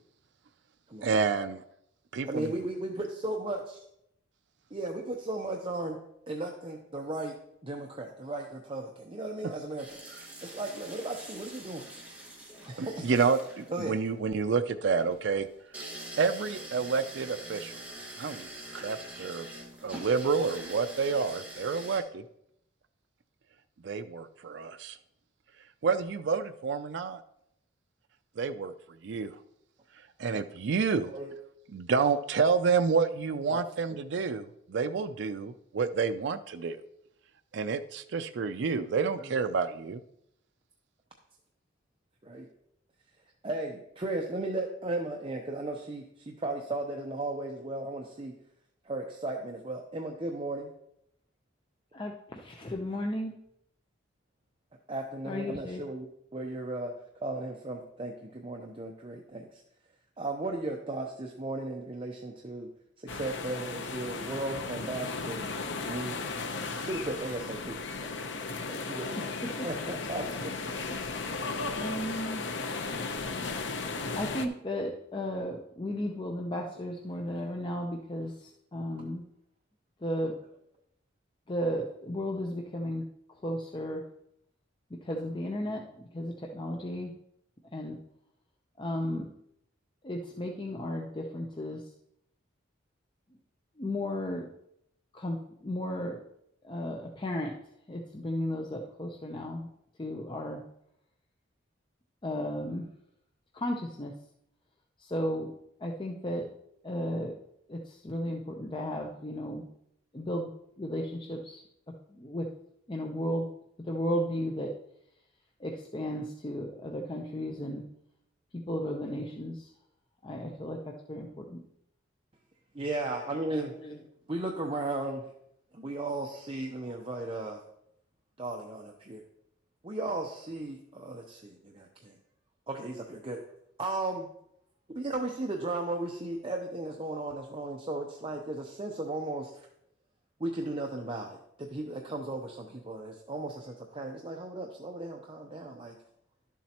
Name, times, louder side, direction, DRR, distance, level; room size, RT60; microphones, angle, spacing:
voice 1, 1.0-1.6 2.1-2.5 12.8-15.5 16.2-17.7 18.2-19.5 19.8-22.2 23.8-25.0 25.8-27.2 28.4-28.7 29.0-29.4 30.2-31.1 31.7-36.8 37.5-40.0, right 5 dB, 60° right, 8 dB, 0.4 m, -29 dB
voice 2, 2.2-3.8 4.7-6.0 6.3-7.3 7.6-9.8 10.4-11.9 12.7-13.1 13.7-14.0 31.1-31.3 33.5-33.6 33.9-34.0 39.2-39.3 42.2-42.5 43.4-48.3 48.8-50.7 54.9-56.1 56.3-56.9 57.2-59.6 60.2-62.7 63.0-65.5 65.8-66.3 66.7-68.1 68.7-69.3 69.6-70.5 122.7-124.0 124.3-125.2 125.7-127.6 128.4-129.2 129.8-132.1 132.7-133.4 133.8-134.3 134.9-139.7 140.4-145.9, right 2 dB, 25° right, 1 dB, 0.7 m, -36 dB
sound 1, 9.8-22.0, right 1 dB, 10° right, 1.6 m, -45 dB
voice 3, 51.9-53.3 55.2-55.9 69.2-69.7 71.8-72.4 74.2-79.2 80.0-80.3 81.5-83.0 83.4-84.0 85.0-87.1 87.7-88.0 88.8-89.3 90.0-91.8 93.8-94.5 95.1-96.2 96.6-97.5 97.9-99.7 100.0-100.6 102.2-102.9 103.5-104.1 105.0-105.5 105.8-106.4 106.8-107.3 107.7-109.6 110.1-110.5 110.8-111.6 112.1-112.5 112.9-113.5 113.8-114.7 115.6-117.8 118.7-119.7 120.2-121.6 123.1-124.0, equal, 25° left, 1 dB, 0.6 m, -34 dB
sound 2, 63.1-74.5, left 3 dB, 65° left, 0.8 m, -35 dB
11.5 x 7.2 x 2.9 m, 0.77 s
head